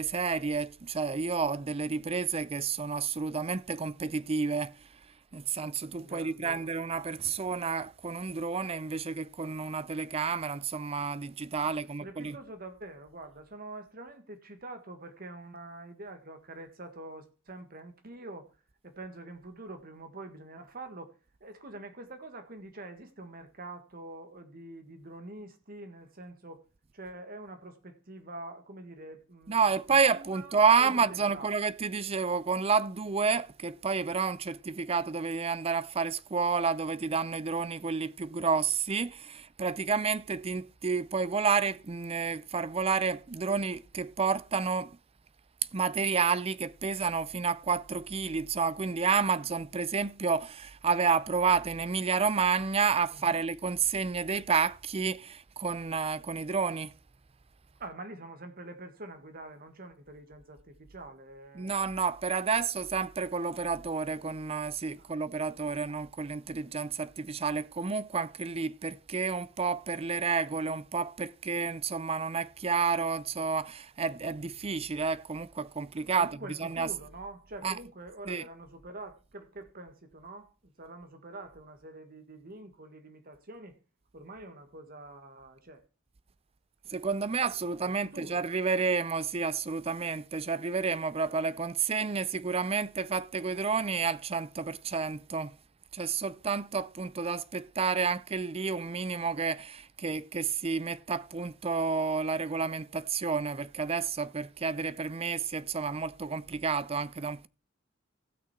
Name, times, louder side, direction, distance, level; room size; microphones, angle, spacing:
voice 1, 0.0-4.8 5.3-12.4 29.5-45.0 45.7-56.9 61.5-76.9 77.6-77.8 78.2-78.4 86.9-95.5 95.9-107.5, right 5 dB, 30° right, 0.5 m, -30 dB
voice 2, 6.0-7.0 11.6-18.5 18.8-21.1 21.4-26.6 26.9-29.7 30.1-31.6 53.1-53.4 57.8-61.7 64.9-65.4 65.9-66.0 76.2-83.8 84.1-85.8 86.8-87.0 87.3-88.4, right 2 dB, 50° right, 1.7 m, -46 dB
16.0 x 6.2 x 4.4 m
head